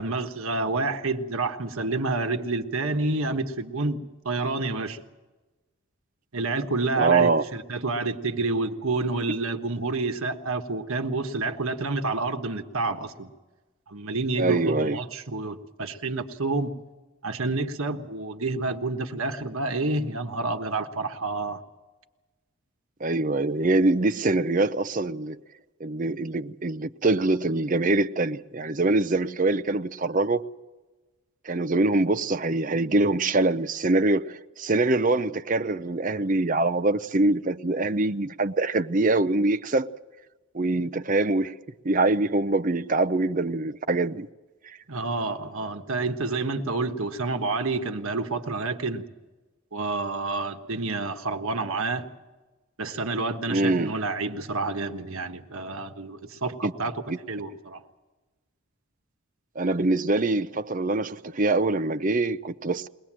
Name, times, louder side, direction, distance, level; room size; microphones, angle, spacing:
voice 1, 0.0-5.0 6.3-13.3 13.9-16.7 17.2-21.6 44.9-49.0 49.7-52.1 52.8-57.0 57.3-57.8, right 3 dB, 75° right, 1.4 m, -29 dB
voice 2, 7.0-7.4 14.4-15.0 23.0-25.4 25.8-30.4 31.4-39.9 40.5-41.6 41.8-44.3 53.5-53.9 56.6-56.7 59.6-62.9, right 2 dB, 35° right, 0.6 m, -24 dB
22.5 x 19.5 x 7.5 m
head